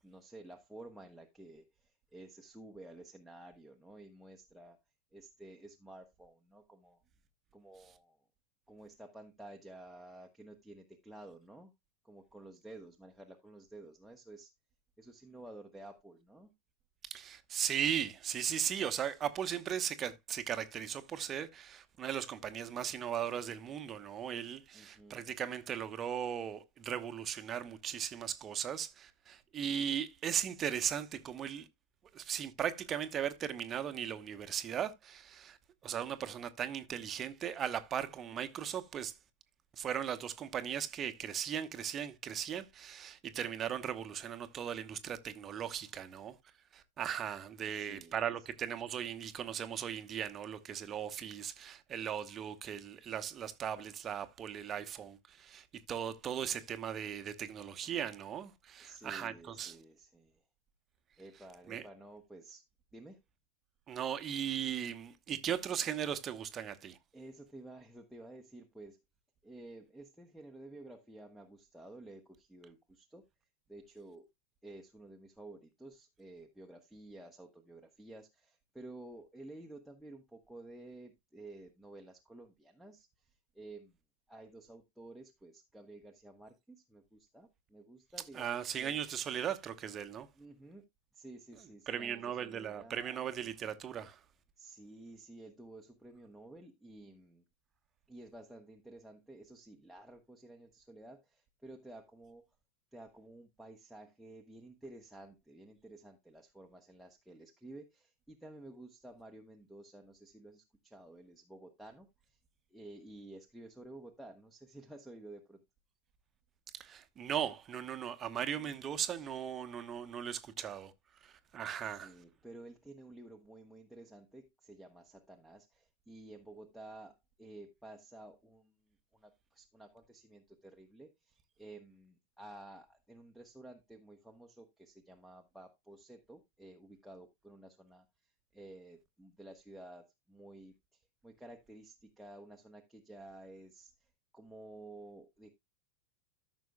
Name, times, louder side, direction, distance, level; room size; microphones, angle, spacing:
voice 1, 0.0-4.8 5.1-7.0 7.5-8.2 8.7-11.7 12.0-14.5 15.0-16.5 24.7-25.3 47.7-48.3 58.8-60.4 61.2-62.6 62.9-63.2 67.1-69.0 69.4-73.2 73.7-74.3 74.6-83.3 83.5-83.9 84.3-89.0 90.4-90.9 91.1-93.4 94.6-97.4 98.1-102.4 102.9-112.4 112.7-115.6 121.2-121.3 121.8-128.8 129.1-138.0 138.5-140.7 141.2-143.9 144.3-145.5, right 2 dB, ahead, 0.9 m, -53 dB
voice 2, 17.0-31.7 32.1-35.6 35.8-39.1 39.8-46.4 46.7-59.8 61.7-61.8 63.9-67.0 88.3-90.3 91.9-94.2 116.8-120.9 121.2-122.1, right 9 dB, 25° right, 0.9 m, -38 dB
14.0 x 6.2 x 2.2 m
figure-of-eight pair, 90°, 0 cm